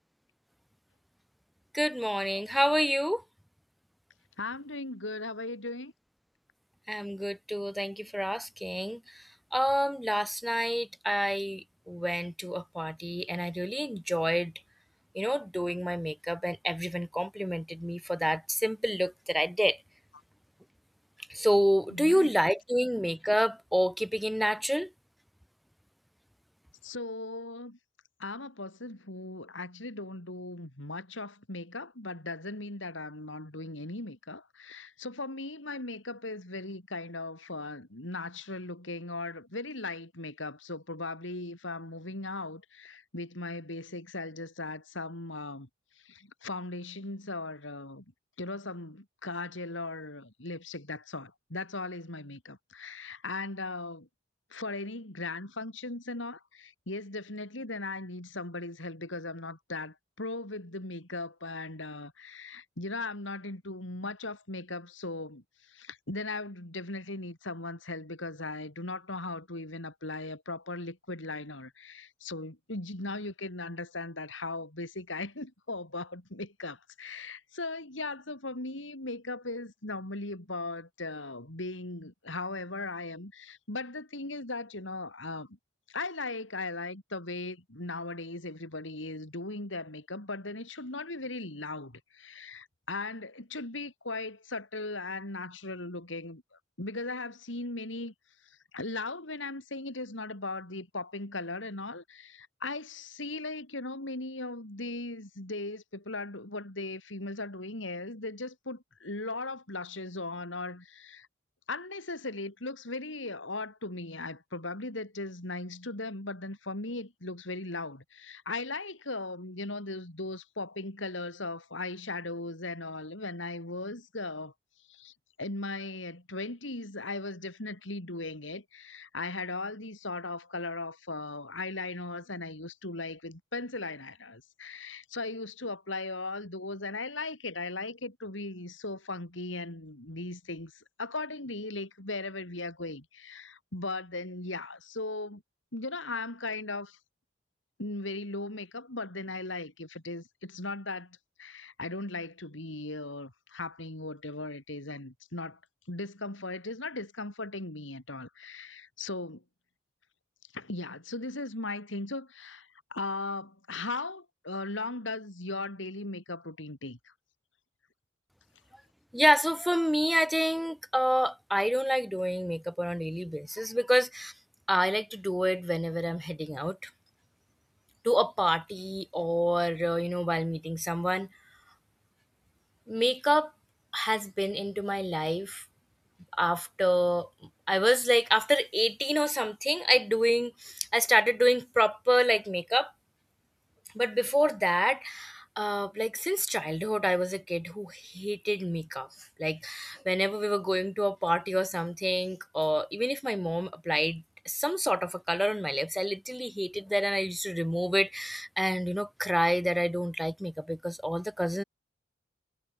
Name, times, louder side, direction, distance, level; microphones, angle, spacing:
voice 1, 1.7-3.2 6.9-9.2 9.5-14.5 15.1-19.8 21.3-24.9 169.1-174.3 174.7-176.9 178.0-181.3 182.9-183.5 183.9-185.6 186.4-187.3 187.7-192.9 193.9-199.1 199.4-211.6, equal, ahead, 0.5 m, -28 dB
voice 2, 4.4-5.9 21.9-22.3 26.8-27.8 28.2-45.7 46.0-48.0 48.4-54.1 54.5-65.4 65.7-85.6 85.9-98.1 98.7-111.3 111.7-124.5 124.9-145.4 145.7-147.0 147.8-155.6 155.9-159.4 160.5-167.1, left 2 dB, 80° left, 3.9 m, -38 dB
head